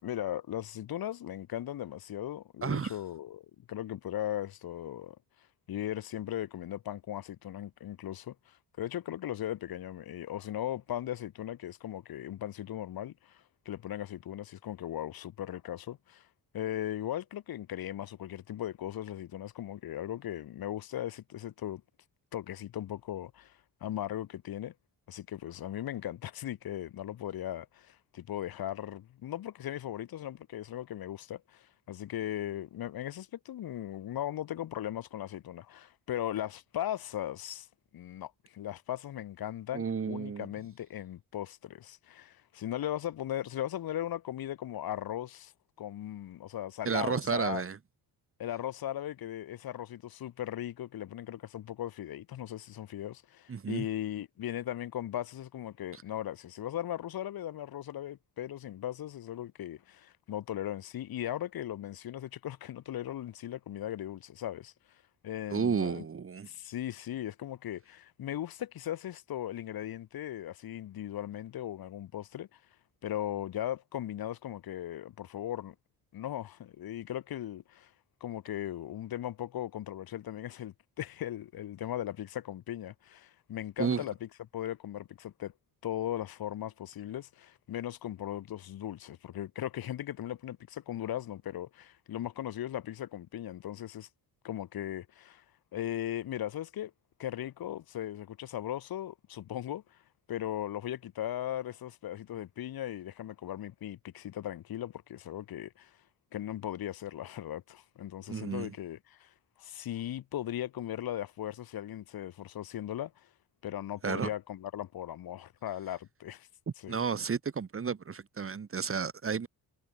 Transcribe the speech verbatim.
Mira, las aceitunas me encantan demasiado. De Ah, hecho, creo que podrá esto ir siempre comiendo pan con aceituna in- incluso. Que de hecho creo que lo hacía de pequeño. y- o si no, pan de aceituna, que es como que un pancito normal, que le ponen aceitunas y es como que wow, súper ricazo. Eh, igual creo que en cremas o cualquier tipo de cosas, la aceituna es como que algo que me gusta, ese, ese to- toquecito un poco amargo que tiene. Así que pues a mí me encanta, así que no lo podría tipo dejar, no porque sea mi favorito, sino porque es algo que me gusta. Así que me- en ese aspecto mm, no, no tengo problemas con la aceituna. Pero las pasas, no, las pasas me encantan mm, únicamente en postres. Si no le vas a poner, si le vas a poner una comida como arroz con, o sea, el salado, arroz salado. árabe. El arroz árabe, que es arrocito súper rico, que le ponen creo que hasta un poco de fideitos, no sé si son fideos. Ujú. Y viene también con pasas, es como que, no, gracias. Si vas a darme arroz árabe, dame arroz árabe, pero sin pasas, es algo que no tolero en sí. Y ahora que lo mencionas, de hecho creo que no tolero en sí la comida agridulce, ¿sabes? En- en- Uh, sí, sí, es como que me gusta quizás esto, el ingrediente así individualmente o en algún postre, pero ya combinado es como que, por favor, no. Y creo que el como que un tema un poco controversial también es el, el, el tema de la pizza con piña. Me encanta la uh, pizza, podría comer pizza de todas las formas posibles, menos con productos dulces, porque creo que hay gente que también le pone pizza con durazno, pero lo más conocido es la pizza con piña, entonces es como que eh, mira, ¿sabes qué? Qué rico, se, se escucha sabroso, supongo, pero los voy a quitar esos pedacitos de piña y déjame comer mi, mi pixita tranquilo porque es algo que, que no podría hacer, la verdad. Entonces siento de mm, que sí podría comerla de a fuerza si alguien se esforzó haciéndola, pero no claro. podría comerla por amor al arte. Sí. No, sí te comprendo perfectamente. O sea, hay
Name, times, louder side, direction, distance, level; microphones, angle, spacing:
voice 1, 0.0-5.2 5.7-16.3 16.5-21.8 22.3-24.7 25.1-37.7 37.9-45.5 45.8-47.6 48.4-64.7 65.2-66.0 66.5-72.6 73.0-75.7 76.1-77.9 78.2-85.5 85.8-94.1 94.4-95.4 95.7-96.9 97.2-100.0 100.3-106.0 106.3-109.3 109.6-113.3 113.6-116.5 116.8-117.0, left 12 dB, 75° left, 4.1 m, -38 dB
voice 2, 2.6-3.0 39.7-40.5 46.8-47.8 53.5-53.9 55.9-56.0 65.5-66.5 83.8-84.0 108.3-108.7 114.0-114.3 116.9-119.5, right 6 dB, 35° right, 2.9 m, -32 dB
cardioid pair, 110°, 36 cm